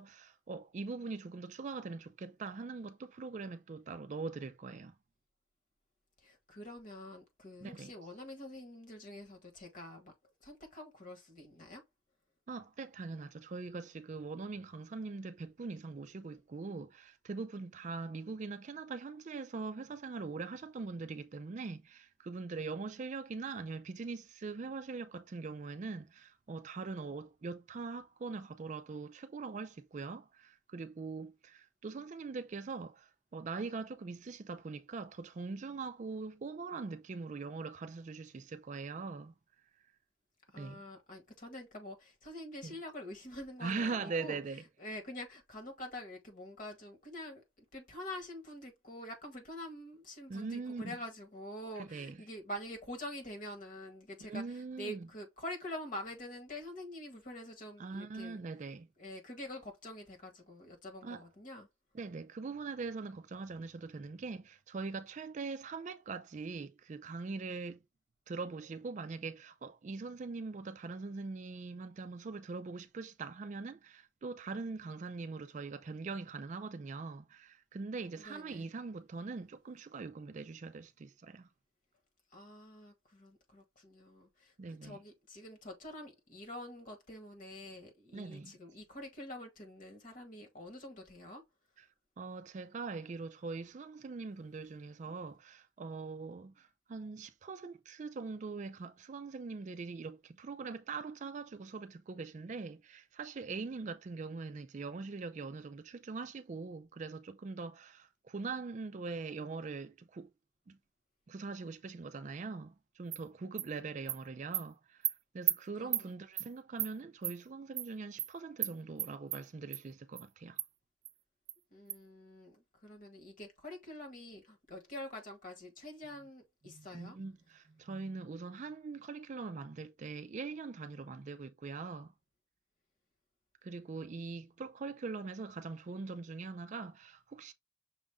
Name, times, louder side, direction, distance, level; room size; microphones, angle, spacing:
voice 1, 0.0-5.0 7.6-7.9 12.5-39.3 40.6-40.8 42.6-42.8 43.6-44.6 50.3-51.0 51.8-52.2 54.3-55.1 57.8-58.9 61.0-61.2 61.9-67.8 68.3-81.5 84.6-85.0 88.1-88.6 92.2-110.3 110.7-110.8 111.3-120.6 126.7-132.1 133.6-137.5, right 4 dB, 35° right, 0.3 m, -42 dB
voice 2, 6.2-11.8 40.5-44.4 44.8-58.4 59.0-61.7 78.2-78.7 82.3-91.4 115.7-116.1 121.7-127.2, left 1 dB, 40° left, 1.6 m, -46 dB
Animal, 113.1-113.2 113.6-113.7 114.1-114.2 114.5-114.6 115.0-115.1 115.5-115.6 115.9-116.0 116.4-116.5 116.8-116.9 117.2-117.3 117.8-117.9 118.2-118.3 118.6-118.7 119.0-119.4 119.7-119.8 120.2-120.3 120.6-120.7 121.0-121.1 121.5-121.6 121.9-122.0, right 13 dB, 85° right, 0.6 m, -33 dB
6.2 x 2.4 x 3.4 m
head